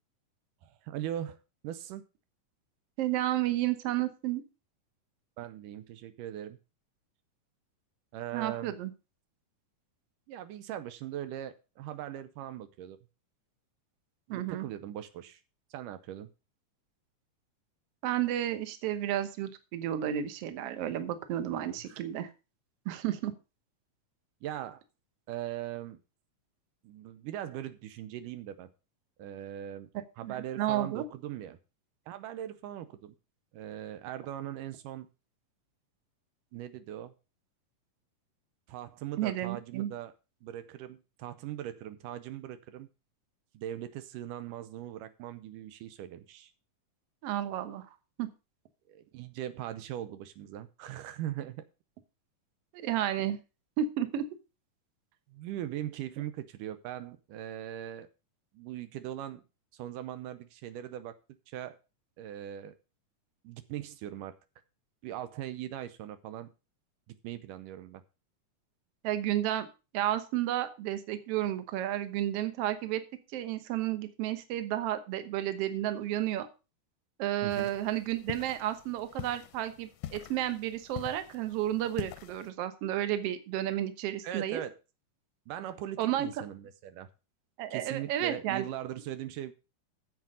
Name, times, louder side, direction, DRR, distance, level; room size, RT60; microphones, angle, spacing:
voice 1, 0.6-1.4 1.6-2.0 5.4-6.6 8.1-8.7 10.3-13.0 14.3-15.4 15.7-16.3 21.9-22.0 24.4-24.8 25.3-26.0 26.8-28.7 29.2-29.9 30.2-31.6 32.1-33.1 33.5-35.1 36.5-37.1 38.7-40.1 40.4-42.9 43.5-46.5 48.9-51.6 55.3-58.1 58.5-59.4 59.7-61.2 61.5-61.8 62.2-62.8 63.4-64.3 65.0-66.5 67.2-68.0 77.4-77.7 84.2-84.8 85.5-87.1 87.7-89.5, right 11 dB, 85° right, 11 dB, 2.4 m, -40 dB
voice 2, 3.0-4.4 8.3-8.9 14.3-14.7 18.0-22.3 22.9-23.3 30.2-31.1 39.2-39.9 47.2-47.8 48.2-48.3 52.7-53.4 53.8-54.3 69.0-69.7 69.9-73.0 73.3-76.5 77.2-84.6 86.0-86.3 87.6-88.7, right 12 dB, 60° right, 10 dB, 1.8 m, -32 dB
sound 1, 77.5-82.5, left 12 dB, 75° left, 1.6 m, -44 dB
9.5 x 7.5 x 5.2 m, 0.30 s
omnidirectional pair, 3.8 m